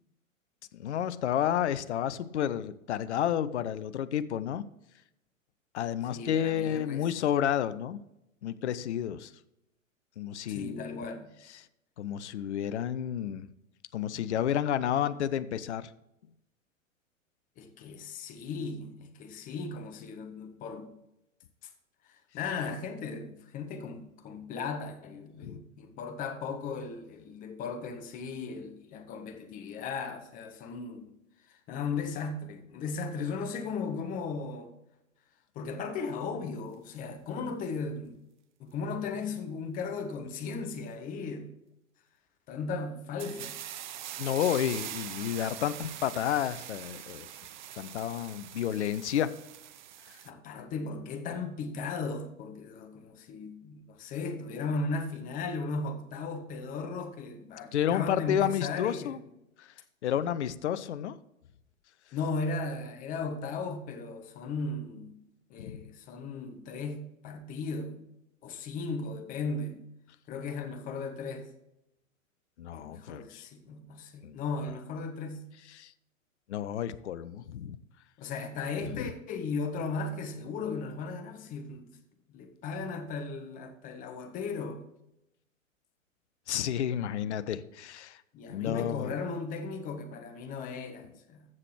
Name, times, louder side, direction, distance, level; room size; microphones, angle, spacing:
voice 1, 0.7-4.7 5.7-8.0 8.4-9.3 10.2-11.0 12.0-13.5 13.9-15.9 25.4-25.6 44.2-47.3 47.8-49.4 50.1-50.2 57.7-59.2 59.6-59.7 60.0-61.2 65.6-65.8 72.6-73.4 74.2-74.4 75.7-75.9 76.5-77.8 78.9-79.1 86.5-88.2 88.5-89.2, left 10 dB, 60° left, 0.6 m, -31 dB
voice 2, 6.1-7.3 10.5-11.3 14.1-14.3 17.6-20.9 21.6-21.7 22.1-31.1 31.5-34.7 35.5-38.2 38.6-41.5 42.5-43.6 50.2-59.2 62.1-65.1 65.5-68.0 68.4-69.8 70.3-71.5 72.7-75.4 78.2-81.9 82.3-84.8 88.3-91.4, left 4 dB, 20° left, 0.9 m, -36 dB
sound 1, 43.2-50.3, right 11 dB, 40° right, 0.4 m, -43 dB
15.0 x 5.8 x 3.1 m
figure-of-eight pair, 105°, 40 cm